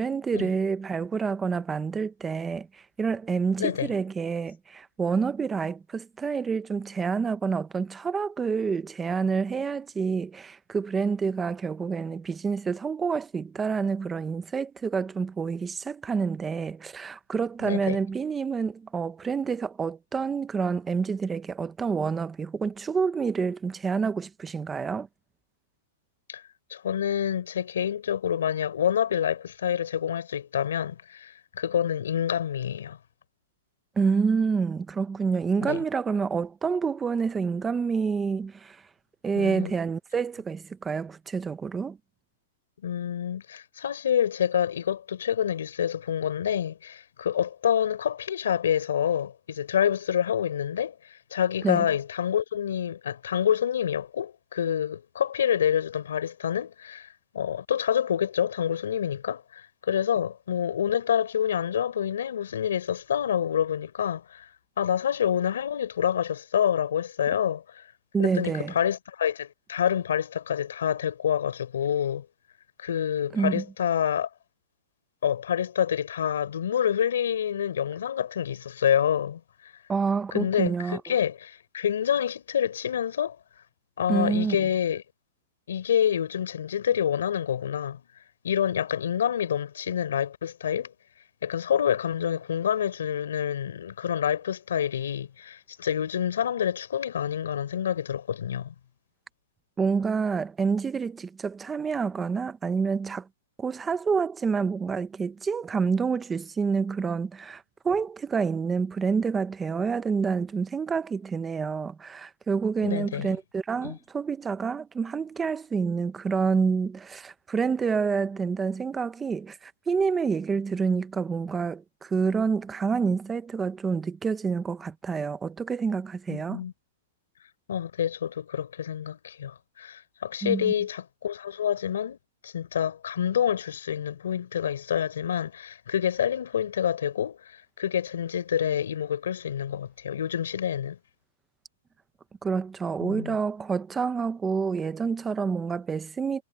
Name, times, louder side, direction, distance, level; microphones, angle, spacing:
voice 1, 0.0-25.1 34.0-38.8 39.2-42.0 51.6-51.9 68.1-68.7 73.3-73.6 79.9-81.0 84.1-84.6 99.8-103.3 103.6-126.6 130.4-130.7 142.4-146.4, right 5 dB, 10° right, 0.5 m, -28 dB
voice 2, 3.6-3.9 17.6-18.0 26.3-26.4 26.7-33.0 35.6-35.8 39.4-39.7 42.8-57.1 57.3-64.5 64.8-67.9 68.2-72.3 72.8-74.3 75.2-79.4 80.3-83.4 84.0-85.0 85.7-88.0 88.4-90.9 91.4-98.7 112.8-113.4 113.8-114.0 126.3-126.7 127.7-132.2 132.4-141.0 143.0-143.4, left 9 dB, 85° left, 3.7 m, -27 dB
hypercardioid pair, 180°, 0 cm